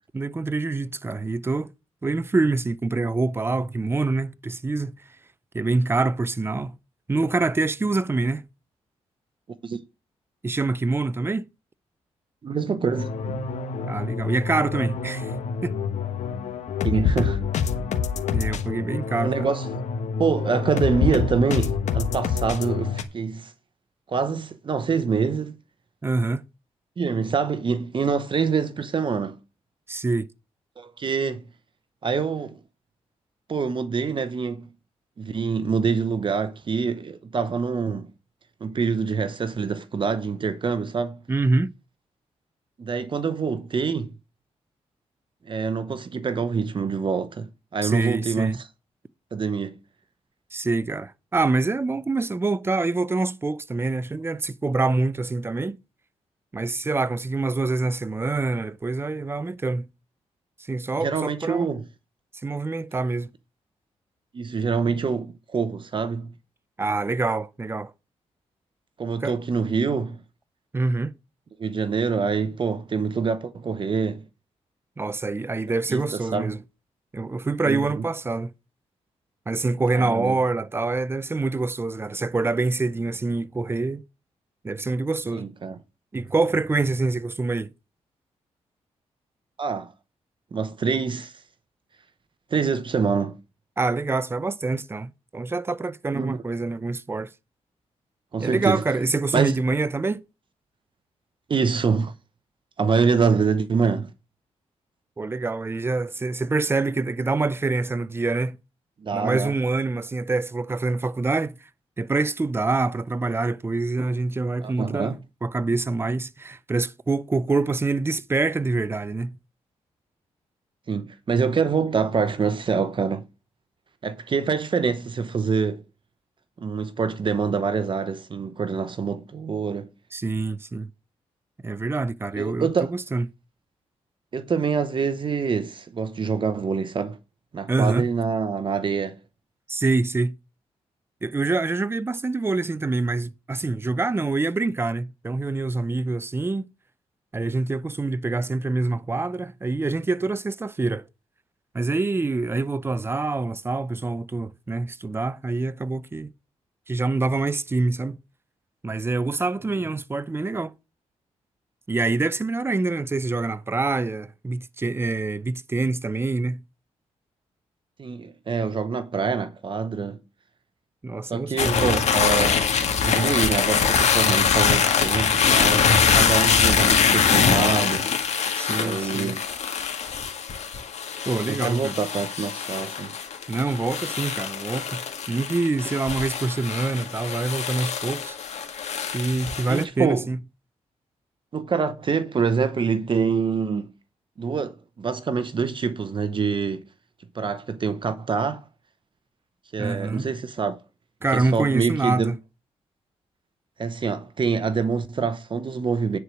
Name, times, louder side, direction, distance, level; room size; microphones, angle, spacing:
voice 1, 0.1-1.7 2.0-4.9 5.5-6.7 7.1-8.4 10.4-11.5 13.9-15.3 15.6-15.7 18.3-19.5 26.0-26.4 29.9-30.3 41.3-41.7 47.8-48.6 50.5-55.8 56.5-59.9 60.6-61.7 62.3-63.3 66.8-67.9 69.2-69.4 70.7-71.1 75.0-76.6 77.1-78.5 79.5-84.0 84.6-85.5 86.1-87.7 93.8-97.3 98.4-100.2 105.2-108.6 109.1-111.7 112.0-115.2 115.4-119.4 130.1-130.9 131.6-133.3 137.7-138.1 139.7-140.4 141.2-146.7 147.3-151.0 151.7-156.3 156.9-158.2 158.8-160.7 161.9-166.6 171.0-172.0 178.5-179.3 181.3-182.0 183.5-188.4 189.1-190.4 199.8-200.3 201.2-202.4, right 3 dB, 20° right, 0.6 m, -25 dB
voice 2, 12.4-13.1 16.8-17.4 19.2-19.7 20.2-23.5 24.1-25.6 27.0-29.4 30.8-31.5 32.0-32.6 33.5-34.7 35.2-38.1 38.6-41.2 42.8-44.1 45.5-48.6 49.3-49.8 61.0-61.9 64.3-66.3 69.0-70.2 71.6-74.2 75.9-76.0 76.3-76.5 77.6-78.0 79.9-80.4 85.3-85.8 89.6-89.9 90.5-91.3 92.5-93.4 96.1-96.4 98.3-98.8 99.3-99.6 101.5-102.1 102.8-104.1 109.0-109.5 114.6-115.2 120.9-123.2 124.0-125.8 126.6-129.9 132.4-132.9 134.3-137.2 137.5-139.2 168.0-170.2 171.3-172.6 173.0-175.9 176.1-178.1 178.7-179.4 181.3-183.2 189.7-190.3 191.5-193.9 194.4-196.8 197.3-198.6 199.7-200.8 201.3-202.4 203.8-206.2, right 5 dB, 45° right, 0.9 m, -25 dB
sound 1, 12.9-23.0, left 5 dB, 85° left, 1.2 m, -27 dB
sound 2, 171.6-189.8, left 6 dB, 70° left, 1.9 m, -23 dB
9.9 x 4.7 x 6.3 m
cardioid pair, 100°, 12 cm